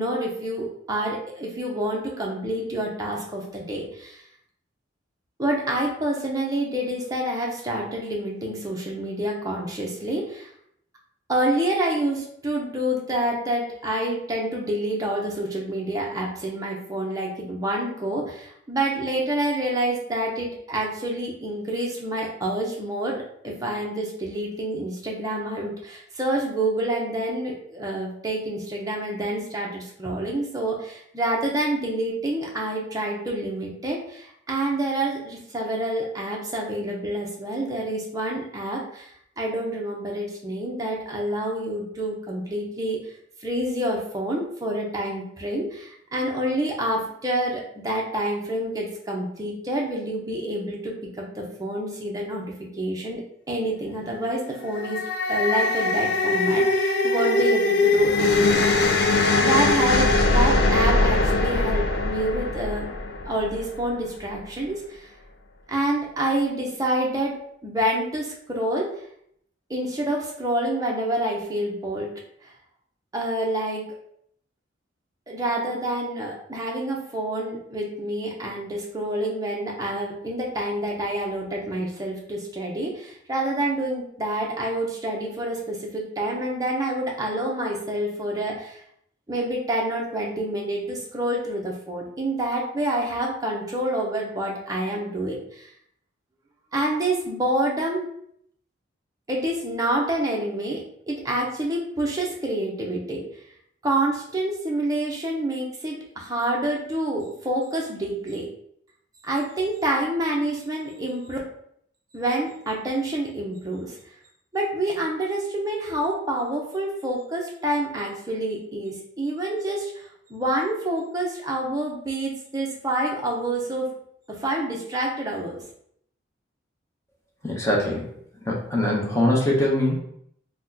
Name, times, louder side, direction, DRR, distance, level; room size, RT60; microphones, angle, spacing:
voice 1, 0.0-4.2 5.4-10.5 11.3-39.1 39.4-43.0 43.4-52.4 52.7-53.2 53.5-55.0 55.3-58.9 59.4-62.9 63.3-65.1 65.7-67.3 67.6-68.9 69.7-72.1 73.1-73.8 75.3-88.8 89.3-95.7 96.7-98.1 99.3-103.2 103.8-108.4 109.2-111.4 112.1-114.0 114.5-123.9 124.4-125.6, right 1 dB, 20° right, -1 dB, 0.6 m, -27 dB
sound 1, 54.6-63.9, left 2 dB, 55° left, 0.4 m, -21 dB
voice 2, 127.4-128.1 128.5-130.0, left 1 dB, 15° left, -3 dB, 0.7 m, -22 dB
2.8 x 2.1 x 3.7 m, 0.68 s
head